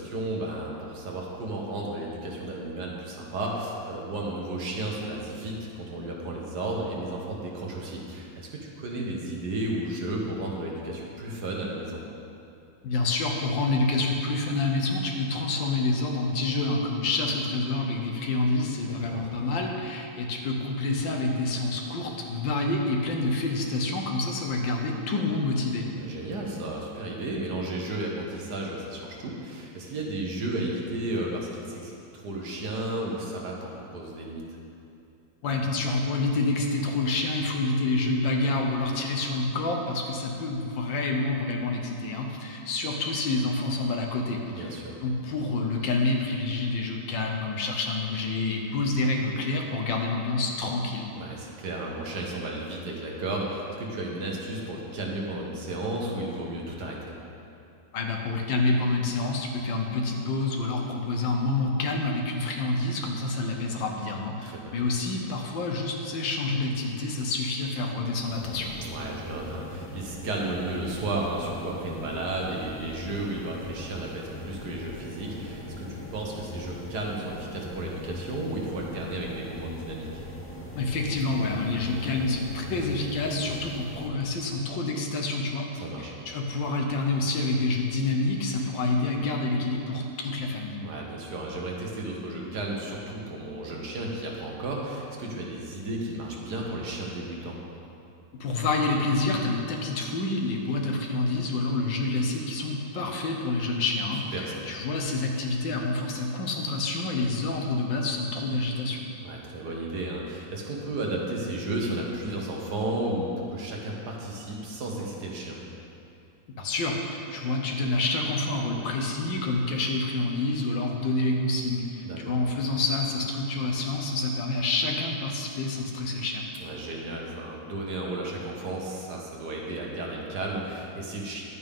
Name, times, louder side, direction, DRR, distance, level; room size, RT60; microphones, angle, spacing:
voice 1, 0.0-12.0 19.1-19.3 26.0-34.5 44.5-45.0 51.2-57.1 64.4-64.8 68.9-80.1 85.7-86.1 90.8-97.6 104.3-104.6 109.2-115.6 122.0-122.4 126.6-131.4, right 1 dB, 60° right, -1 dB, 1.7 m, -33 dB
voice 2, 12.8-25.9 35.4-51.1 57.9-68.7 80.7-90.8 98.4-109.0 116.6-126.4, left 2 dB, 80° left, 2 dB, 1.7 m, -28 dB
sound 1, 68.3-84.1, equal, 20° left, 0.4 m, -40 dB
11.0 x 8.6 x 3.6 m, 2.7 s
omnidirectional pair, 2.0 m